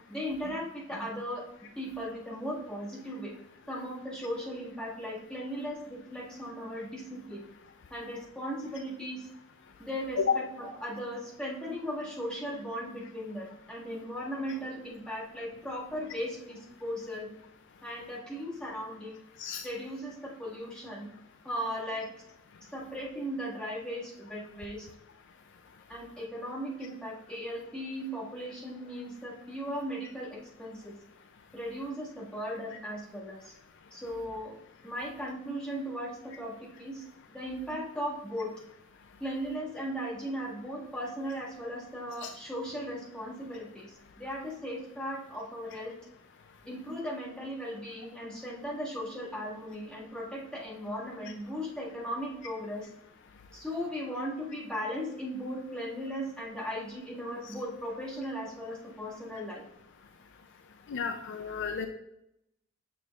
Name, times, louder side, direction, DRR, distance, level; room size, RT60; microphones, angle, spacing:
voice 1, 0.1-1.5 1.8-3.3 3.7-7.4 7.9-9.3 9.8-17.3 17.8-19.2 19.6-21.1 21.4-22.1 22.7-24.9 25.9-31.0 31.5-33.5 33.9-34.5 34.8-36.5 36.8-38.5 39.2-45.9 46.7-52.9 53.5-59.6 61.5-61.6, equal, 5° left, -7 dB, 1.8 m, -37 dB
voice 2, 60.9-61.9, left 6 dB, 60° left, 6 dB, 0.4 m, -35 dB
6.8 x 5.9 x 2.4 m, 0.79 s
head